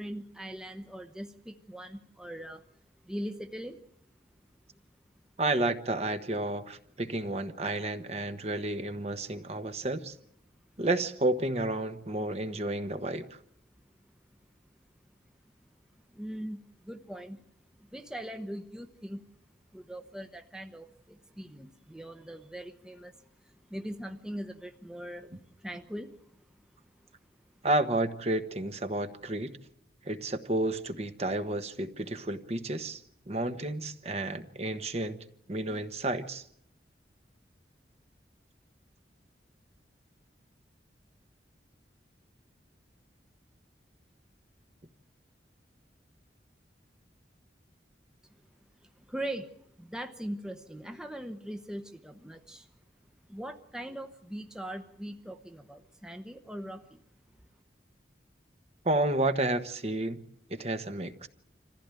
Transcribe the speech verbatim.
different islands or just pick one or uh, really settle in? I like the idea of picking one island and really immersing ourselves, less hopping around, more enjoying the vibe. Mm, good point. Which island do you think would offer that kind of experience beyond the very famous? Maybe something is a bit more tranquil. I've heard great things about Crete. It's supposed to be diverse with beautiful beaches, mountains, and ancient Minoan sites. Great, that's interesting. I haven't researched it up much. What kind of beach are we talking about? Sandy or rocky? From what I have seen, it has a mix.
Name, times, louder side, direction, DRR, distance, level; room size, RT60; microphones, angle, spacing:
voice 1, 0.0-2.6 3.0-3.8 16.1-17.4 17.9-19.2 19.7-23.2 23.4-25.3 25.6-26.1 49.1-49.5 49.8-52.7 53.3-57.0, right 1 dB, 5° right, 5 dB, 0.9 m, -40 dB
voice 2, 5.4-10.1 10.8-13.2 27.6-29.5 30.0-33.0 33.3-35.2 35.5-36.4 58.8-60.2 60.5-61.3, right 2 dB, 35° right, 8 dB, 1.2 m, -31 dB
26.0 x 15.0 x 9.0 m, 0.74 s
head